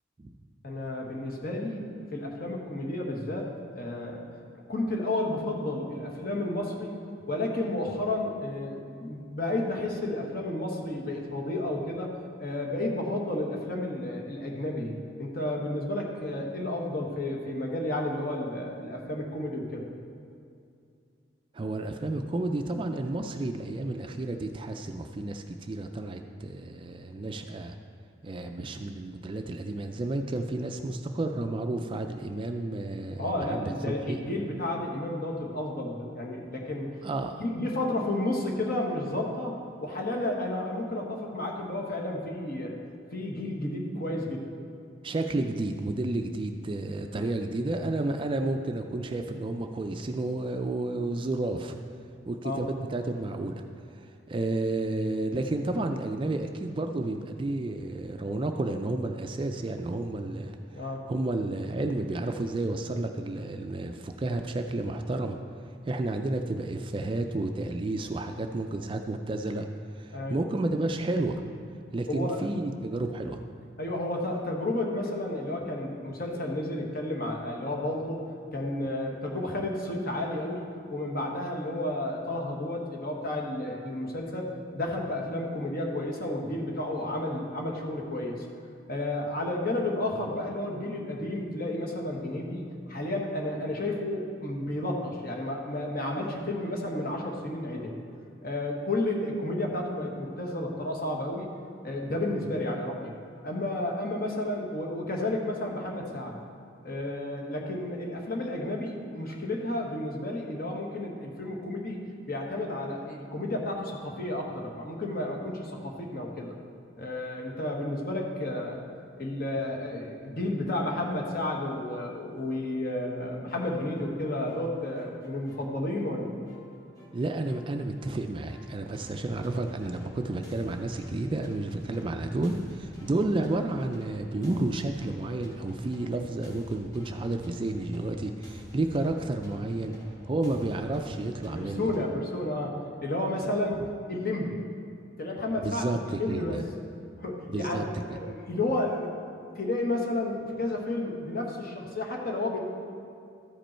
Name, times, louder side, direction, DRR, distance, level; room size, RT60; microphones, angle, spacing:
voice 1, 0.6-1.8 2.1-4.3 4.7-7.0 7.3-12.1 12.4-19.9 33.2-37.0 37.4-42.8 43.1-44.5 47.1-47.3 52.4-52.6 60.7-61.1 68.3-68.4 70.1-70.4 72.1-72.5 73.8-78.2 78.5-88.5 88.9-92.6 92.9-97.9 98.4-101.5 101.8-103.1 103.4-106.3 106.8-112.0 112.3-116.6 117.0-118.8 119.2-126.4 141.5-143.8 144.1-144.6 145.2-146.6 147.2-149.1 149.5-152.6, left 1 dB, 50° left, 0 dB, 1.2 m, -32 dB
voice 2, 21.5-27.8 28.2-33.7 34.1-34.2 37.0-37.4 45.0-51.8 52.3-53.6 53.9-65.4 65.8-69.7 70.0-71.4 71.9-73.4 127.1-140.0 140.3-141.9 143.7-143.9 145.6-146.6 147.5-147.8 148.3-148.4, right 2 dB, 25° right, 5 dB, 0.3 m, -31 dB
sound 1, 123.5-142.0, equal, 20° left, 1.3 m, -50 dB
13.5 x 5.2 x 4.4 m, 2.4 s
head